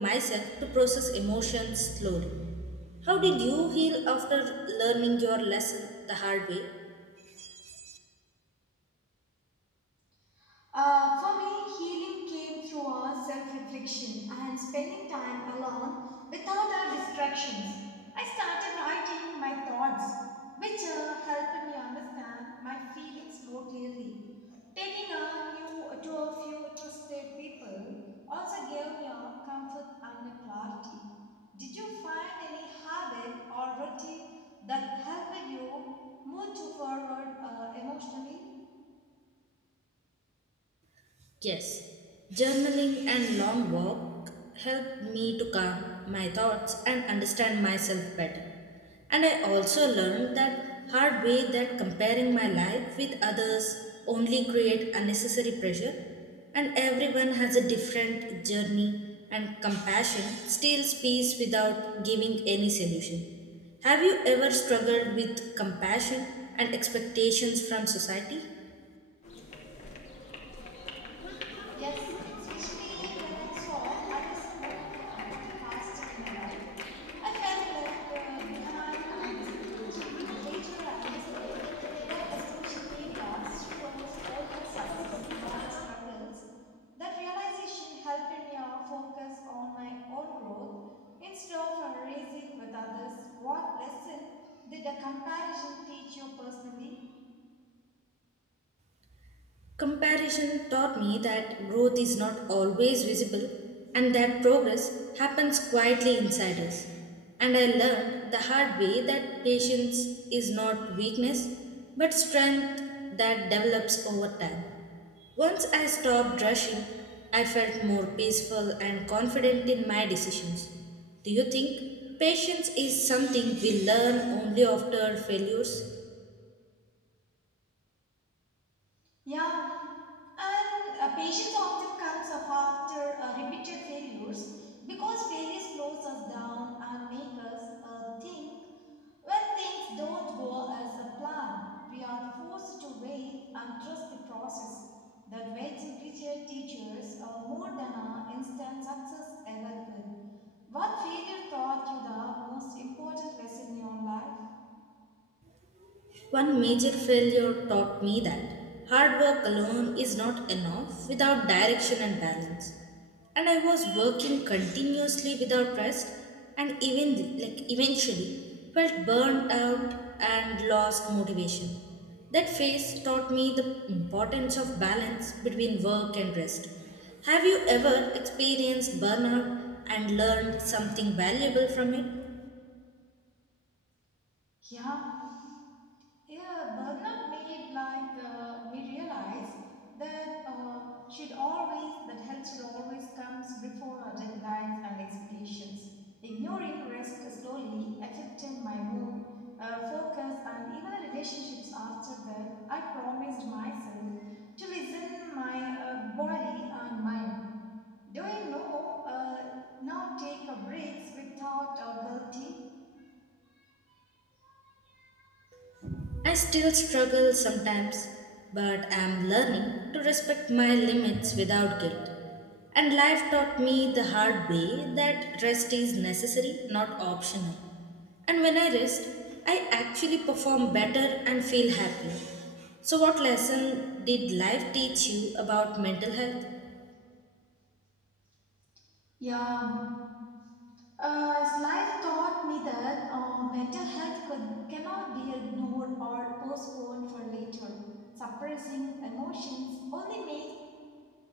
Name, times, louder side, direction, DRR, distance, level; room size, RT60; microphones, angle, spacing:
voice 1, 0.0-2.6 2.9-6.7 7.4-8.0 41.4-41.8 42.3-44.0 44.5-48.5 49.1-50.6 50.9-53.8 54.1-56.0 56.5-59.0 59.3-63.3 63.8-66.3 66.5-68.5 99.8-103.5 103.9-104.9 105.1-106.8 107.4-111.5 112.0-112.7 113.1-114.7 115.4-116.9 117.3-120.7 121.2-121.8 122.2-125.8 156.0-162.7 163.4-166.0 166.6-168.3 168.7-171.8 172.3-179.5 179.9-182.1 215.6-218.1 218.5-222.4 222.7-227.6 228.3-232.5 232.8-236.3, right 3 dB, 30° right, 6 dB, 0.6 m, -28 dB
voice 2, 10.5-17.8 18.1-20.1 20.5-24.1 24.8-27.9 28.3-31.0 31.5-34.2 34.6-35.8 36.2-38.5 71.7-76.6 77.2-81.6 82.0-86.3 86.9-90.7 91.2-94.3 94.6-97.0 129.3-129.8 130.4-138.6 139.2-141.6 141.9-144.8 145.3-150.0 150.7-154.3 184.6-185.3 186.3-189.5 189.9-195.8 196.2-199.2 199.6-204.1 204.6-207.3 208.1-209.5 209.8-212.6 215.0-215.1 239.2-239.8 241.0-247.8 248.2-250.5, equal, 5° right, -8 dB, 3.1 m, -36 dB
sound 1, 69.2-85.9, left 2 dB, 35° left, 1.1 m, -40 dB
12.0 x 6.8 x 8.0 m, 2.1 s
head